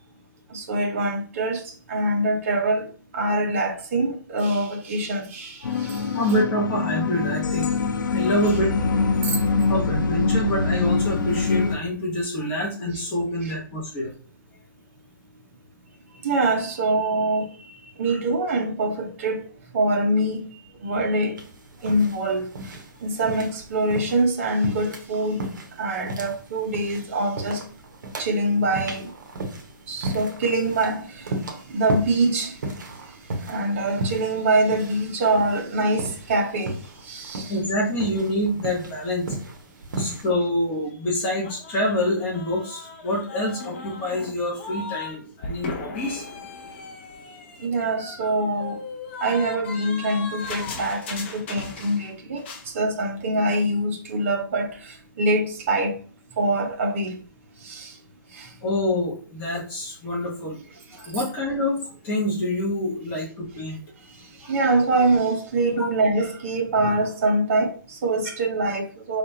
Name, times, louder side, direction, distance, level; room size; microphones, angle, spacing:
voice 1, 0.5-2.9 3.1-6.1 9.2-9.4 12.9-13.0 16.2-17.5 18.0-19.5 19.7-20.5 20.8-21.4 21.8-22.5 23.0-25.5 25.8-27.6 28.2-29.1 29.9-32.6 33.4-36.7 37.0-37.5 47.6-48.8 49.2-56.0 56.4-57.1 57.6-58.0 58.3-58.5 61.1-61.2 64.2-69.2, right 2 dB, 35° right, 1.0 m, -24 dB
sound 1, 5.6-11.8, left 4 dB, 60° left, 0.8 m, -24 dB
voice 2, 6.1-7.7 8.1-8.8 9.7-14.1 37.5-39.3 40.0-46.2 58.6-60.6 60.9-63.8 64.4-64.5 65.8-65.9, left 1 dB, 15° left, 1.1 m, -26 dB
sound 2, 21.4-40.3, right 2 dB, 60° right, 1.1 m, -35 dB
sound 3, 41.4-45.2 45.4-52.1 52.4-52.7, left 3 dB, 30° left, 0.7 m, -37 dB
4.7 x 3.5 x 2.8 m
hypercardioid pair, 165°, 11 cm